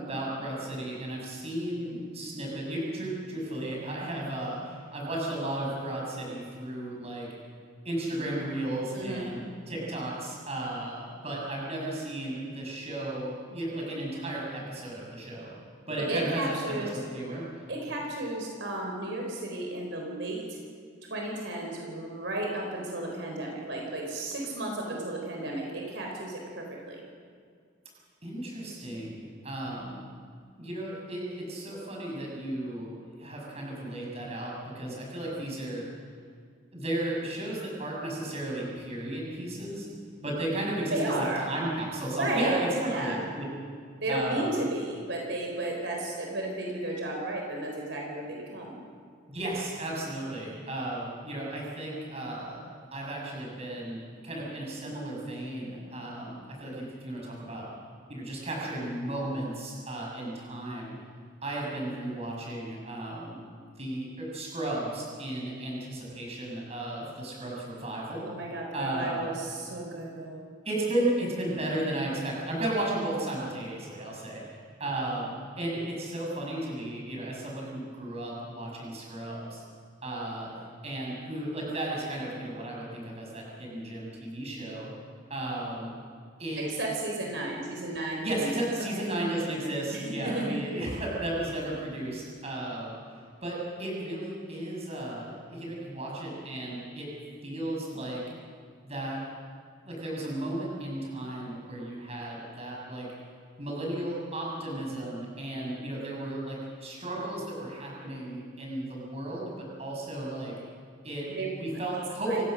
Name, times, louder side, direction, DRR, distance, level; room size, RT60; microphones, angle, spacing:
voice 1, 0.0-7.3 7.8-15.5 15.9-16.9 17.1-17.4 28.2-30.0 30.6-35.8 36.7-39.9 40.2-43.5 44.1-44.5 49.3-52.6 52.9-57.6 58.1-61.0 61.4-63.4 63.8-68.3 68.7-69.3 70.6-79.6 80.0-80.5 80.8-84.9 85.3-85.9 86.4-86.7 88.2-97.1 97.4-98.2 98.8-99.2 99.8-103.1 103.6-110.5 111.0-112.4, right 1 dB, 35° right, -2 dB, 6.3 m, -34 dB
voice 2, 8.9-9.3 16.1-17.0 17.7-20.6 21.0-27.0 40.9-41.5 42.1-42.6 42.9-43.2 44.0-48.8 68.3-70.4 86.6-88.9 89.9-90.6 111.4-111.5 112.3-112.4, right 1 dB, 70° right, 0 dB, 4.2 m, -33 dB
26.5 x 17.0 x 6.4 m, 2.1 s
head